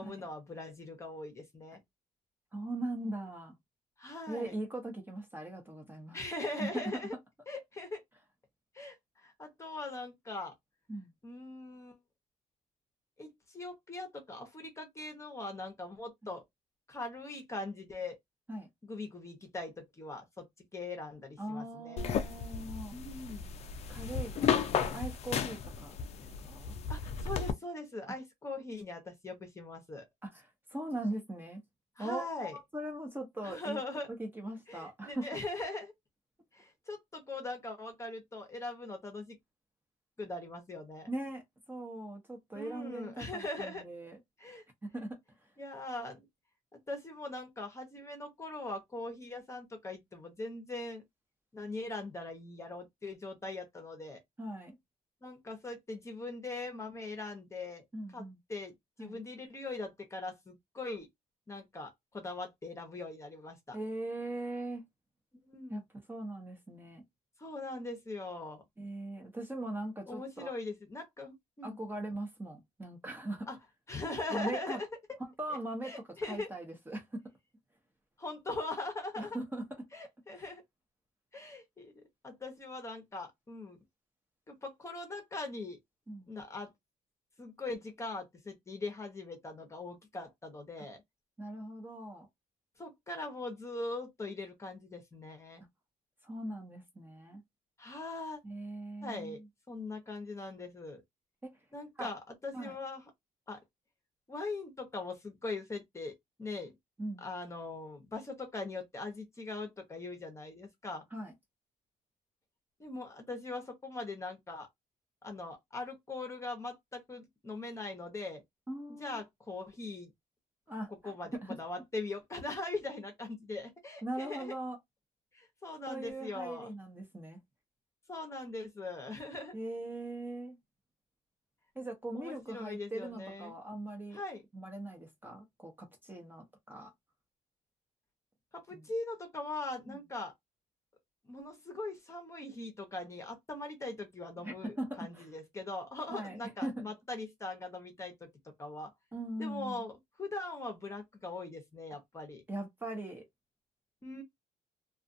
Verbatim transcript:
むのはブラジルが多いですね。そうなんだ。はえ、いいい。こと聞きました。ありがとうございます。あとはなんか、うん、うーん、エチオピアとかアフリカ系のはなんかもっと軽い感じではい。グビグビ行きたいときはそっち系選んだりしあますね。ー、軽いですね。アイスコーヒーとかですか？あ、そうです、そうです。アイスコーヒーに私よくします。あ、そうなんですね。おー、はい。それもちょっといいこと聞きました。でね、ちょっとこうなんか分かると選ぶの楽しくなりますよね。ね、そう、ちょっとう選んでみん。たかったんで。いやー、私もなんか初めの頃はコーヒー屋さんとか行っても全然何選んだらいいやろっていう状態やったので、はい。なんかそうやって自分で豆選んでうん買っうん。て自はい。分で入れるようになってからすっごいなんかこだわって選ぶようになりましえた。ー、うん、やっぱそうなんですね。そうなんですよ。えー、私もなんかちょっ面と白いです。なんか、うん、憧れますもん。なんかあ、豆か、本当は豆とか買いたいです。本当は私はなんか、うん、やっぱコロナ禍にうん。なあすっごい時間あってそうやって入れ始めたのが大きかったのあ、で、なるほど。そっからもうずーっと入れる感じですね。そうなんですね。はえー、はー、い、そんな感じなんです。え、なんあ、か私はい。は、あ、ワインとかもすっごいそうやってね、うん。あの、場所とかによって味違うとか言うじゃないですか。はい。でも私はそこまでなんか、あの、アルコールが全く飲めないので、あじゃあコーヒーー、あ、ここまでこだわってみようかなみたいな感じで。なるほど。そうなそうんですいう入りよ。なんですね。そうなんです。へえ。え、じゃあこうミ面ルク白入いですってるよのとかね。はあんまりはい。飲まれないですか？こうカプチーノとか。カプチーノとかはうなんん。かものすごい寒い日とかに温まりたい時は飲む感じですけど、はなんい。かまったりしたが飲みたい時とかは。うんでうんうん。も普段はブラックが多いですね、やっぱり。やっぱり。うん。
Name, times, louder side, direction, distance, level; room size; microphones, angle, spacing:
voice 1, 0.0-1.8 4.0-4.5 6.1-7.1 7.5-8.0 8.7-10.5 11.2-12.0 13.2-16.4 16.9-18.2 18.8-22.1 22.9-23.5 26.0-26.1 26.9-30.0 32.0-32.6 33.4-34.1 34.7-35.9 36.5-39.4 40.2-41.1 42.5-43.9 44.4-44.6 45.6-46.3 46.9-51.0 51.5-54.2 55.2-57.8 58.1-58.7 59.0-61.1 61.5-63.8 65.5-65.9 67.4-68.6 70.1-71.8 73.5-73.6 73.9-74.9 75.8-76.5 78.2-79.4 79.9-80.6 81.3-81.9 82.2-83.8 84.5-85.8 86.3-86.7 87.4-91.0 92.8-95.6 97.8-98.4 99.0-99.4 99.7-101.0 101.7-103.1 103.5-103.6 104.3-106.7 107.2-111.0 112.8-114.7 115.2-118.4 118.9-120.1 120.9-124.5 125.3-126.7 128.1-129.5 132.1-133.5 134.1-134.4 138.5-140.3 141.3-148.3 148.6-148.9 149.4-152.4 154.0-154.2, left 2 dB, 20° left, 0.8 m, -41 dB
voice 2, 2.5-3.5 4.3-6.2 6.6-7.0 10.9-11.1 16.2-16.3 18.5-18.7 21.4-22.9 23.9-26.0 26.4-26.7 30.2-31.6 32.0-33.8 34.1-35.3 41.1-41.4 41.7-44.2 44.8-45.2 54.4-54.8 57.9-58.4 59.0-59.2 63.7-64.8 65.7-65.8 66.1-67.0 68.8-70.5 71.6-73.5 74.3-74.8 75.2-75.9 76.3-77.3 79.2-79.8 80.4-80.5 86.1-86.3 91.4-92.3 96.2-97.4 98.4-99.5 101.4-101.5 102.0-102.1 102.5-102.7 107.0-107.2 111.1-111.3 118.7-119.2 120.7-121.5 124.0-124.8 125.9-127.4 129.5-130.6 131.8-134.2 134.5-136.9 138.7-138.8 139.9-140.0 144.4-145.2 146.1-146.8 149.1-149.8 152.5-153.3, right 1 dB, 15° right, 0.8 m, -40 dB
sound 1, 22.0-27.5, left 7 dB, 50° left, 0.4 m, -34 dB
2.4 x 2.3 x 2.6 m
cardioid pair, 140°, 14 cm